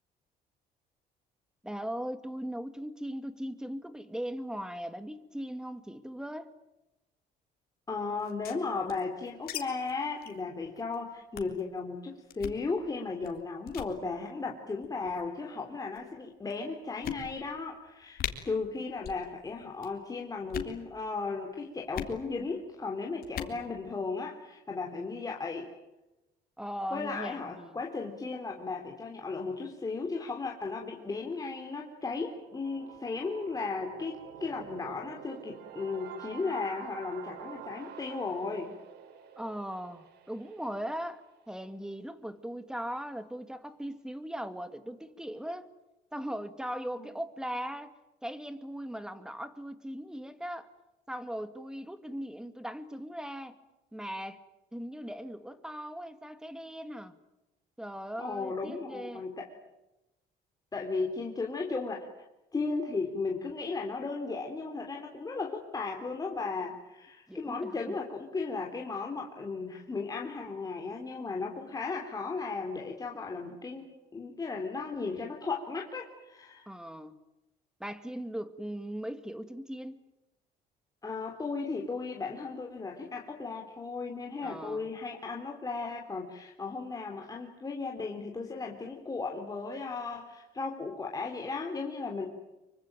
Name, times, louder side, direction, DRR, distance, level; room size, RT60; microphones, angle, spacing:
voice 1, 1.6-6.5 26.6-27.8 39.4-45.7 46.1-48.0 48.2-50.7 51.1-53.5 53.9-54.4 54.7-57.1 57.8-59.3 67.3-67.8 76.7-77.2 77.8-80.0 84.4-84.9, equal, 5° right, 11 dB, 2.1 m, -39 dB
voice 2, 7.9-25.7 26.9-38.7 47.0-47.1 58.2-59.5 60.7-62.0 62.5-76.6 81.0-92.3, left 4 dB, 20° left, 1 dB, 3.4 m, -35 dB
sound 1, 8.2-9.6 9.9-10.0 10.2-10.4 10.8-10.9 11.3-11.6 12.3-12.6 13.2-13.4 13.7-13.9 14.8-15.2 16.0-16.1 16.5-16.6 17.0-17.6 17.9-18.0 18.2-18.3 19.0-19.3 19.5-19.9 20.4-20.8 21.9-22.2 23.2-23.6, left 10 dB, 65° left, 3.5 m, -38 dB
sound 2, 32.2-42.0, right 9 dB, 75° right, 3.0 m, -48 dB
25.5 x 24.0 x 9.1 m, 0.96 s
cardioid pair, 110°, 17 cm